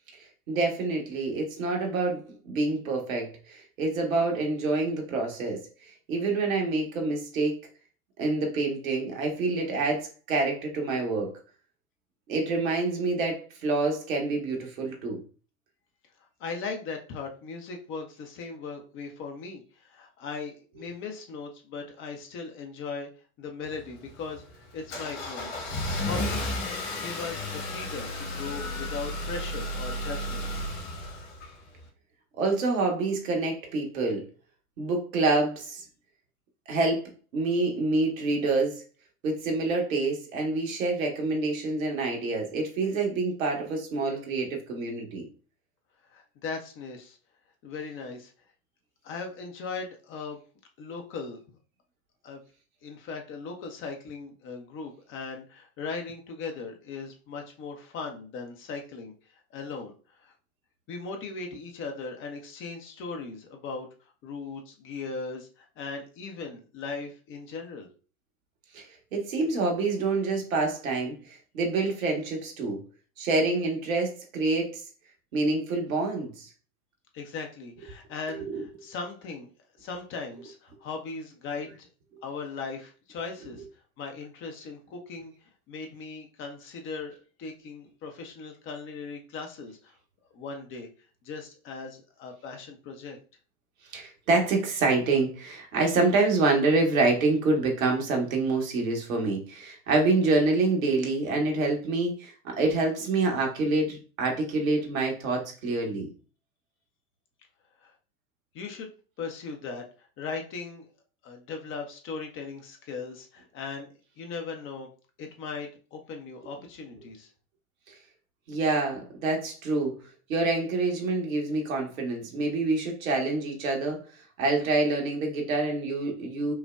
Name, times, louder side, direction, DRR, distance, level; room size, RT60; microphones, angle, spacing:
voice 1, 0.5-7.7 8.2-11.3 12.3-15.2 32.4-34.2 34.8-35.8 36.7-38.8 39.2-45.3 68.7-68.9 69.1-72.8 73.2-74.8 75.3-76.5 78.5-78.6 93.9-106.1 118.5-120.0 120.3-124.0 124.4-126.5, right 3 dB, 65° right, 1 dB, 1.2 m, -27 dB
voice 2, 16.4-23.1 23.4-25.5 25.8-26.5 27.0-30.5 46.1-47.2 47.6-48.3 49.0-50.4 50.8-51.4 52.2-52.4 52.8-59.1 59.5-60.3 60.9-63.9 64.2-67.9 77.1-79.5 79.8-81.9 82.2-83.6 84.0-87.1 87.4-90.0 90.3-90.9 91.2-93.2 107.8-107.9 108.5-108.9 109.2-110.8 111.2-114.9 115.2-117.3, left 4 dB, 30° left, 3 dB, 0.6 m, -38 dB
Car / Engine starting, 23.6-31.8, left 1 dB, 50° left, 1.5 m, -33 dB
5.4 x 2.1 x 2.2 m, 0.37 s
figure-of-eight pair, 90°, 44 cm